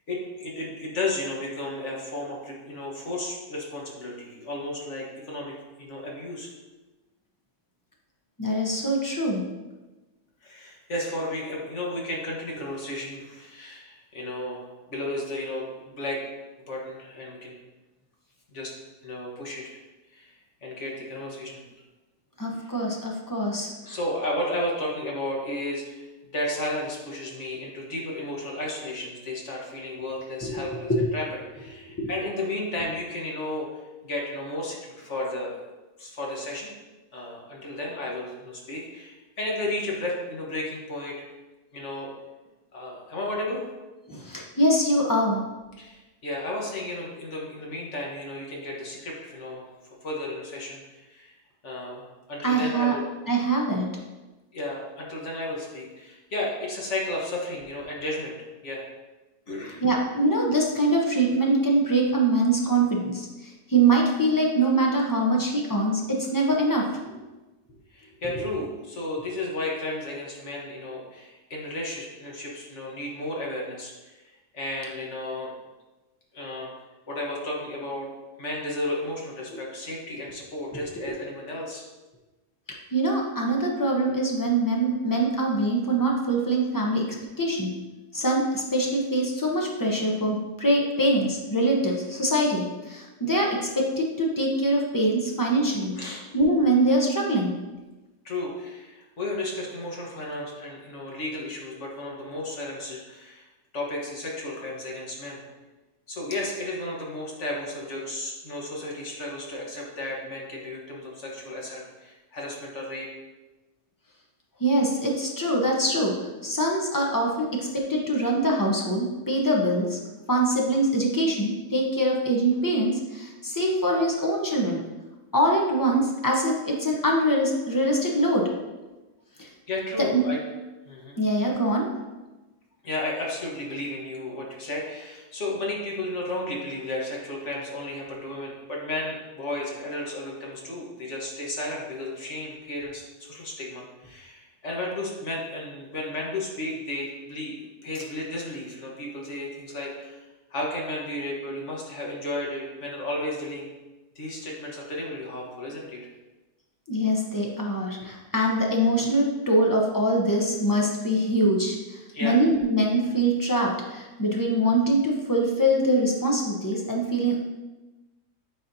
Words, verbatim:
It, it, it it does, you know, become a form of, you know, forced responsibility, almost like economic, you know, abuse. That is so true. Yes, for we, you know, we can continue conversation. You know, below is the, you know, black button, and can just, you know, push it and get the conversation. Of course, of course. So uh, what I was talking about is that silence pushes me into deeper emotional isolations. They start feeling worthless, helpless, and trapped. And in the meantime, you can, you know, get, you know, more secured for the for the session. Uh, until then, I will, you know, speak. And if they reach a break, you know, breaking point, you know, uh, am I audible? Yes, you are. Yeah, I was saying, you know, in the in the meantime, you know, you can get the script, you know, for further in the session. Uh, I until then, I will. have I have it. Yeah, until then, I will speak. Yeah, it's a cycle of suffering, you know, and judgment. Yeah. Yeah, you know, this kind of treatment can break a man's confidence. He might feel like no matter how much he earns, it's never enough. Yeah, true. So this is why crimes against men, you know, in relationships, you know, need more awareness. And you know, uh, what I was talking about, men deserve emotional respect, safety, and support just as anyone else. You know, another problem is when men, men are blamed for not fulfilling family expectation. Sons especially face so much pressure from pra- parents, relatives, society. They are expected to take care of parents financially, even when they are struggling. True. We have discussed emotional finance and, you know, legal issues, but one of the most silenced topics is sexual crimes against men. So yes, it is one of the most taboo subjects. You know, society struggles to accept that men can be victims of sexual assault, harassment, or rape. Yes, it's true, that's true. Sons are often expected to run the household, pay the bills, fund siblings' education, take care of aging parents, save for his own children, all at once as if it's an unrealistic load. Yeah, true. I, The- Mhm. yeah, yeah, go on. Yeah, I absolutely believe in you what you said. So many people, you know, wrongly believe that sexual crimes only happen to women, but men, boys, and adults are victims too. They just stay silent because of shame, fear, and s- social stigma. And when do s- men and when men do speak, they believe, face belief, disbelief. You know, people say things like, "How can men be raped? Well, you must have enjoyed it. Men are always willing." These statements are terribly harmful, isn't it? Yes, they are. And the emotional toll of all this must be huge. Yeah. Many men feel trapped between wanting to fulfill their responsibilities and feeling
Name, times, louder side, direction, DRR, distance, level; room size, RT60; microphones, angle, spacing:
voice 1, 0.1-5.5 5.8-6.5 10.4-16.2 16.7-17.5 18.5-18.7 19.0-19.8 20.1-21.6 23.9-31.3 31.5-33.7 34.0-35.6 36.0-36.7 37.1-41.3 41.7-42.1 42.7-43.7 45.8-51.4 51.6-52.0 52.3-53.1 54.5-58.3 58.6-58.8 59.5-59.8 67.9-75.5 76.3-76.7 77.1-78.1 78.4-81.8 95.9-96.2 98.2-103.4 103.7-105.4 106.1-113.1 129.7-130.4 130.9-131.2 132.8-150.2 150.5-153.7 154.1-156.0 162.1-162.3, left 1 dB, 50° left, -3 dB, 1.5 m, -33 dB
voice 2, 8.4-9.4 22.4-24.0 30.4-30.6 30.9-31.1 31.9-32.1 44.1-45.4 52.4-52.9 53.3-54.0 59.8-66.9 80.7-80.8 82.7-87.1 87.4-87.7 88.1-95.9 96.3-97.5 114.6-120.0 120.3-124.8 125.3-128.4 129.4-129.5 130.1-130.2 131.2-131.9 156.9-167.4, right 1 dB, 20° left, -1 dB, 0.5 m, -23 dB
9.1 x 4.2 x 2.7 m, 1.1 s
omnidirectional pair, 1.7 m